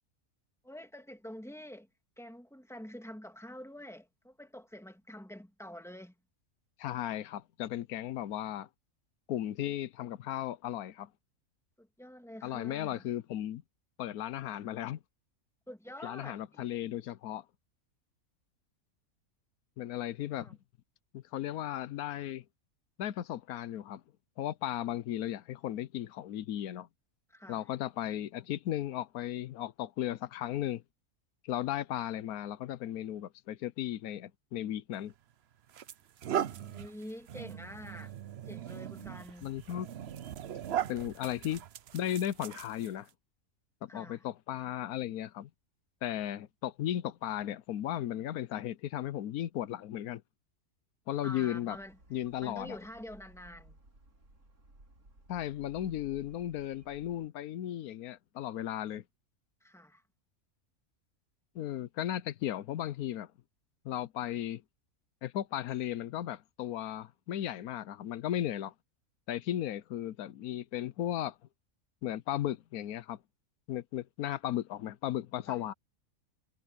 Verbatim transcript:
โอ้ยแต่ติดตรงที่แก๊งคุณซันคือทำกับข้าวด้วยเพราะไปตกเสร็จมาทำกันต่อเลยใช่ครับจะเป็นแก๊งแบบว่ากลุ่มที่ทำกับข้าวอร่อยครับสุดยอดเลยค่ะอร่อยไม่อร่อยคือผมเปิดร้านอาหารมาแล้วสุดยอร้านอาหาดรแบบทะเลโดยเฉพาะเป็นอะไรที่แบบค่ะเขาเรียกว่าได้ได้ประสบการณ์อยู่ครับเพราะว่าปลาบางทีเราอยากให้คนได้กินของดีๆอะเนาะเราก็ค่ะจะไปอาทิตย์หนึ่งออกไปออกตกเรือสักครั้งหนึ่งเราได้ปลาอะไรมาเราก็จะเป็นเมนูแบบสเปเชียลตี้ในในวีคนั้นเฮ้ยเจ๋งอ่ะเจ๋งเลยคุณซันมันก็เป็นอะไรที่ได้ได้ผ่อนคลายอยู่นะแบบออกไปตค่ะกปลาอะไรเงี้ยครับแต่ตกยิ่งตกปลาเนี่ยผมว่ามันก็เป็นสาเหตุที่ทำให้ผมยิ่งปวดหลังเหมือนกันเพราะเราอ่ายืนแบบเพราะมันยืนตมันต้องอยู่ลอดอ่ะ ท่าเดียวนานใช่มันต้องยืนต้องเดินไปนู่นไปนี่อย่างเงี้ยตลอดเวลาเลยๆค่ะเออก็น่าจะเกี่ยวเพราะบางทีแบบเราไปไอ้พวกปลาทะเลมันก็แบบตัวไม่ใหญ่มากอะครับมันก็ไม่เหนื่อยหรอกแต่ที่เหนื่อยคือจะมีเป็นพวกเหมือนปลาบึกอย่างเงี้ยครับนึกนึกหน้าปลาบึกออกไหมปลาบึกปลาสค่ะวาย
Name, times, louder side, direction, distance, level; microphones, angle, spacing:
voice 1, 0.6-1.9 2.2-6.1 11.8-13.1 15.7-16.8 20.4-20.6 27.3-27.6 36.4-38.1 38.5-39.5 43.9-44.2 51.2-52.0 52.4-53.8 59.6-60.0 75.5-75.6, left 1 dB, ahead, 2.6 m, -47 dB
voice 2, 6.8-8.7 9.3-11.1 12.4-13.6 14.0-15.0 16.0-17.4 19.8-20.6 21.1-22.4 23.0-24.0 24.4-26.9 27.5-30.8 31.4-35.1 39.4-39.9 40.9-41.6 41.9-43.1 43.8-45.5 46.0-50.2 51.1-51.8 52.1-52.8 55.3-59.0 61.5-63.3 63.8-64.6 65.2-68.7 69.3-71.4 72.0-73.2 73.7-75.7, left 12 dB, 85° left, 1.2 m, -36 dB
sound 1, 34.9-35.1 35.7-43.1, right 10 dB, 55° right, 0.8 m, -39 dB
sound 2, 51.7-57.3, right 1 dB, 90° right, 6.1 m, -58 dB
omnidirectional pair, 1.5 m